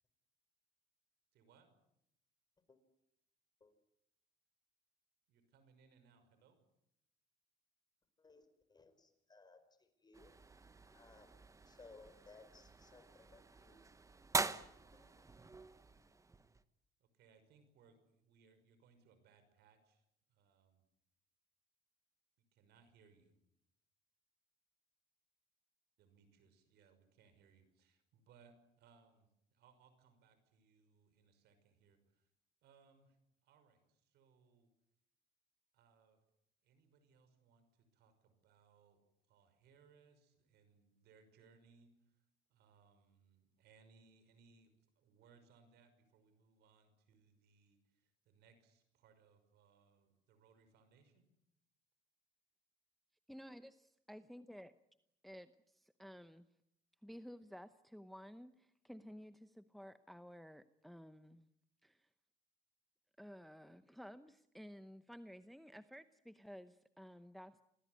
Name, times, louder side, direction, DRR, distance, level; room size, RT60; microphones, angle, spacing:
voice 1, 1.3-1.7 5.3-6.6 17.0-20.8 22.5-23.4 26.0-32.3 32.6-33.2 33.4-34.7 35.7-36.2 36.6-39.0 39.3-42.2 42.5-51.3, right 5 dB, 75° right, 10 dB, 5.9 m, -69 dB
voice 2, 8.2-10.3 10.9-11.3 11.6-13.8 14.9-15.3, left 3 dB, 25° left, 10 dB, 4.6 m, -62 dB
sound 1, 10.1-16.6, right 3 dB, 20° right, 1.3 m, -44 dB
voice 3, 53.3-53.8 54.1-54.7 55.2-56.5 57.0-61.5 61.8-62.1 63.2-67.6, equal, ahead, 11 dB, 0.9 m, -54 dB
26.5 x 19.0 x 9.6 m, 0.79 s
cardioid pair, 110°, 17 cm